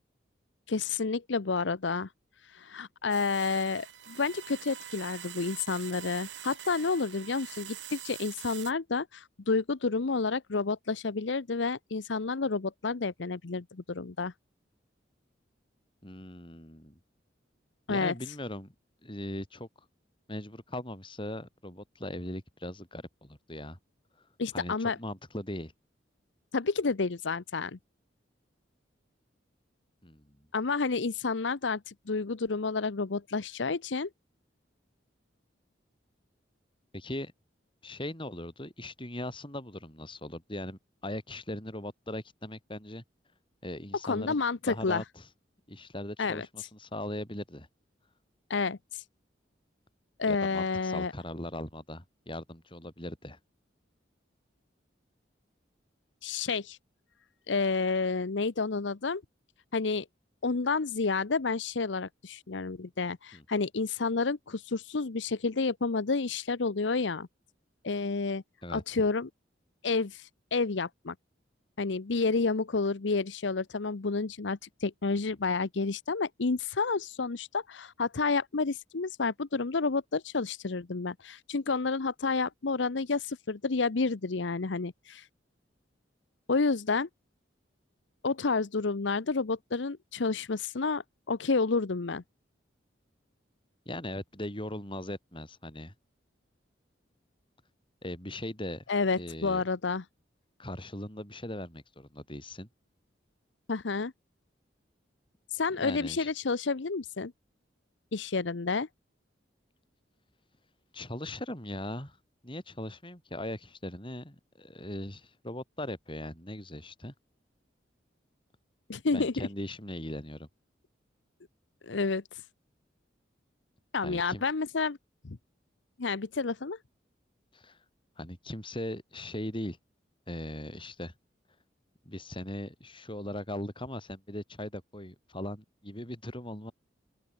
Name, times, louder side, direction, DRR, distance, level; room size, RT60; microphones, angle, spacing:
voice 1, 0.7-2.1 2.4-14.3 17.9-18.1 24.4-25.0 26.5-27.8 30.5-34.1 44.0-45.0 46.2-46.7 48.5-49.0 50.2-51.1 56.2-56.8 57.5-59.2 59.7-60.0 60.4-67.3 67.8-68.4 68.7-69.3 69.8-71.1 71.8-85.3 86.5-87.1 88.2-92.2 98.9-100.0 103.7-104.1 105.5-107.3 108.1-108.9 118.9-119.5 121.8-122.4 123.9-125.0 125.2-125.4 126.0-126.8, left 4 dB, 75° left, 0.8 m, -30 dB
sound 1, 3.1-8.7, right 10 dB, 75° right, 1.9 m, -45 dB
voice 2, 16.0-17.0 17.9-18.7 19.0-19.7 20.3-23.8 24.5-25.7 30.0-30.4 36.9-37.3 37.8-43.0 43.6-45.3 45.7-47.7 50.3-53.4 63.3-63.4 68.6-69.0 93.9-95.9 98.0-98.8 99.2-99.6 100.6-102.7 105.8-106.3 110.9-112.2 112.4-117.1 119.1-120.5 124.0-124.4 127.5-127.8 128.2-129.8 130.3-131.1 132.0-136.7, left 1 dB, 30° left, 7.7 m, -39 dB
open air
head